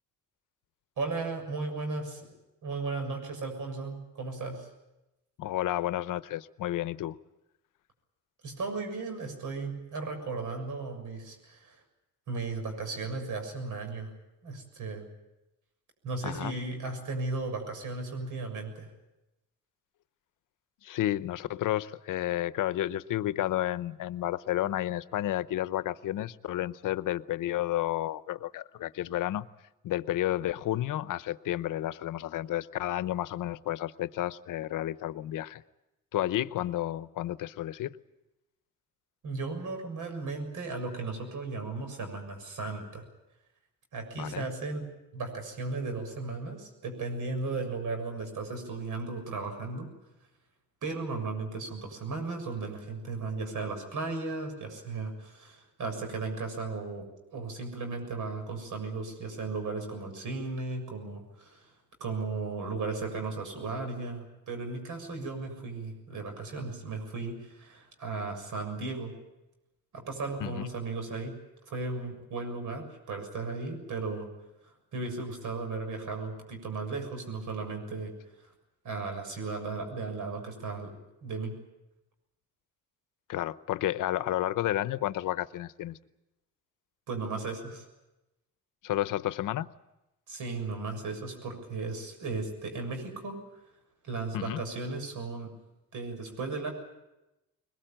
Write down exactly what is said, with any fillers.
Hola, muy buenas, muy buenas noches, Alfonso. ¿Cómo estás? Hola, buenas noches. Muy bien, ¿y tú? Pues todo muy bien. Estoy recordando mis, mis vacaciones de hace un año. Este, no sé Ajá. si has tenido vacaciones últimamente. Sí, nosotros, eh, claro, yo, yo estoy ubicado en, en Barcelona y en España y aquí las vacaciones suelen ser del periodo, creo lo que, lo que aquí es verano, del periodo de junio a septiembre las solemos hacer. Entonces, cada año más o menos por esas fechas eh, realizo algún viaje. ¿Tú allí cuándo, cuándo te sueles ir? Yo normalmente a lo que nosotros llamamos Semana Santa. Aquí se Vale. hacen vacaciones de dos semanas, dependiendo del lugar donde estás estudiando o trabajando. Pero normalmente son dos semanas donde la gente va ya sea a las playas, ya sea ah, se queda en casa o, o simplemente va con sus amigos, ya sea en lugares como el cine, como, como lugares cercanos a su área. Pero en mi caso yo me fui de vacaciones, me fui a San Diego a pasarlo con unos Ujú. amigos ahí. Fue un buen lugar para estar ahí, pero me hubiese gustado haber viajado un poquito más lejos, no solamente a la ciudad a- de al lado que está de mí. Claro, porque a, lo a lo largo del año, ¿cuántas vacaciones tienes? Pues nomás esas. ¿Solo esas dos semanas? Sí, nomás esas porque es, este, en México las Ujú. vacaciones son de, después de la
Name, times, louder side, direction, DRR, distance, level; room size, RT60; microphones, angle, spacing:
voice 1, 1.0-2.3 2.6-4.7 8.4-11.8 12.3-14.1 14.4-15.1 16.0-18.9 39.2-43.0 43.9-44.9 45.1-49.9 50.8-57.1 57.3-61.7 62.0-69.1 69.9-71.3 71.7-74.3 74.6-78.1 78.8-80.9 81.2-81.5 87.1-87.9 90.3-93.6 94.0-95.5 95.9-96.7, right 3 dB, 80° right, 5 dB, 7.0 m, -35 dB
voice 2, 5.4-7.2 16.2-16.5 20.8-29.5 29.8-35.6 36.1-38.0 44.2-44.5 70.4-70.7 83.3-86.0 88.8-89.7 94.3-94.6, left 13 dB, 90° left, 16 dB, 0.8 m, -31 dB
21.5 x 21.0 x 9.0 m, 0.96 s
cardioid pair, 130°, 31 cm